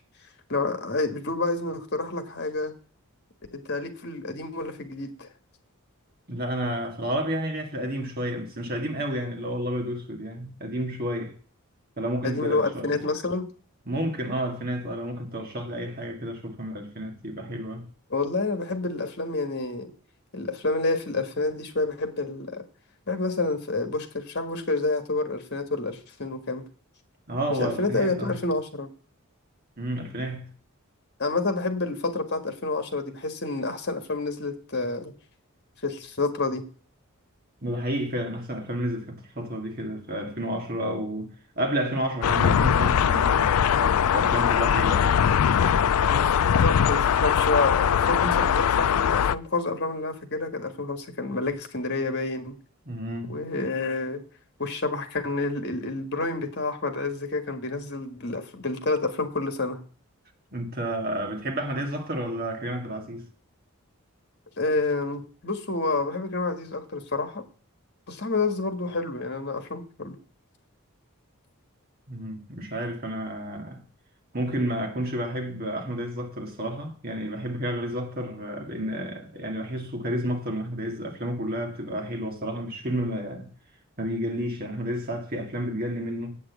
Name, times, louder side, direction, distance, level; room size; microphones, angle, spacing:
voice 1, 0.5-2.7 3.5-5.3 12.2-13.5 18.1-19.9 20.3-22.6 23.1-26.6 27.6-28.9 31.2-35.2 35.8-36.6 46.1-52.6 53.3-54.2 54.6-59.8 64.6-67.4 68.1-70.2, left 3 dB, 50° left, 1.6 m, -29 dB
voice 2, 6.3-11.4 12.0-13.0 13.9-17.9 27.3-28.4 29.8-30.5 37.6-43.5 43.8-45.2 52.9-53.4 60.5-63.3 72.1-73.8 74.3-83.5 84.0-86.4, right 1 dB, 45° right, 2.0 m, -31 dB
sound 1, 42.2-49.3, left 8 dB, 85° left, 0.4 m, -21 dB
8.4 x 6.5 x 8.3 m
head